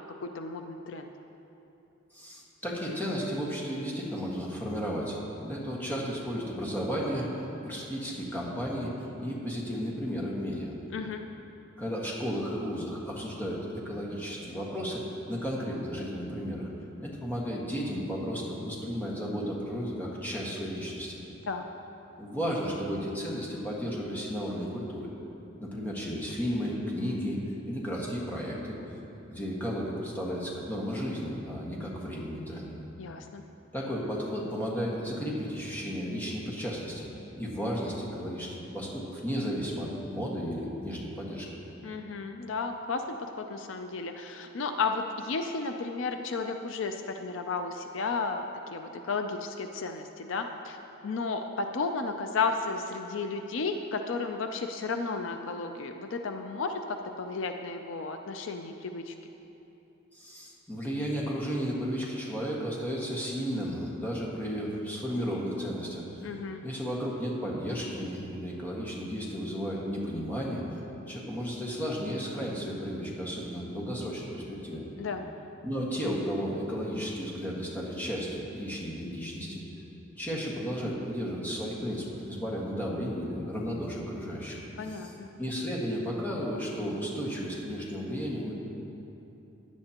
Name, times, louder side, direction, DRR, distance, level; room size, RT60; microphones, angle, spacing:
voice 1, 0.2-1.1 10.9-11.2 21.4-21.7 33.0-33.4 41.8-50.8 51.0-59.3 66.2-66.6 75.0-75.3 84.8-85.3, left 4 dB, 70° left, 6 dB, 0.5 m, -33 dB
voice 2, 2.1-10.7 11.8-16.7 17.0-21.2 22.2-25.1 25.6-27.4 27.6-28.7 29.3-32.7 33.7-37.1 37.4-41.5 60.1-66.0 66.6-70.8 71.1-74.8 75.6-79.6 80.2-84.6 84.9-85.1 85.4-88.5, equal, 10° left, -4 dB, 1.6 m, -33 dB
15.5 x 10.5 x 2.9 m, 2.9 s
head